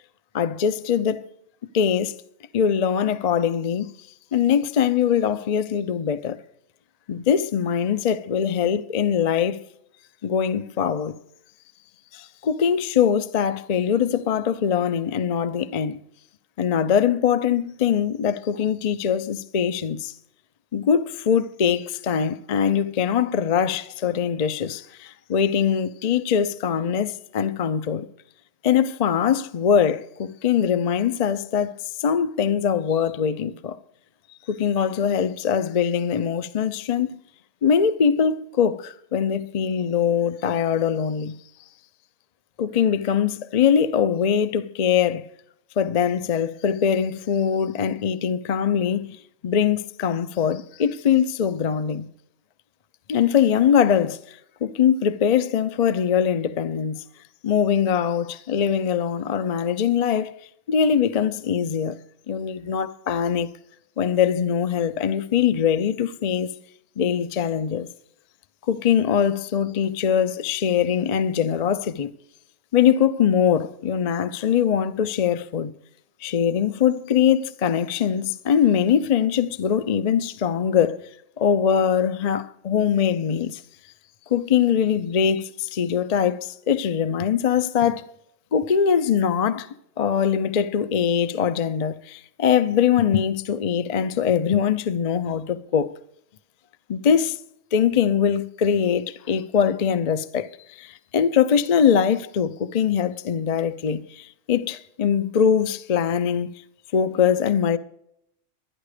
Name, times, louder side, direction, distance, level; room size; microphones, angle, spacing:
voice 1, 0.3-1.2 1.7-2.2 2.5-3.9 4.3-6.4 7.1-9.6 10.2-11.2 12.1-16.0 16.6-20.1 20.7-28.1 28.6-31.7 32.0-33.8 34.5-37.2 37.6-41.4 42.6-45.3 45.8-49.1 49.4-52.1 53.1-57.0 57.4-60.4 60.7-62.0 62.3-63.5 64.0-66.5 67.0-67.9 68.7-72.1 72.7-75.7 76.2-81.0 81.4-83.6 84.3-88.1 88.5-95.9 96.9-97.4 97.7-100.5 100.8-106.5 106.9-107.8, left 8 dB, 45° left, 0.5 m, -22 dB
11.5 x 11.0 x 5.0 m
omnidirectional pair, 1.5 m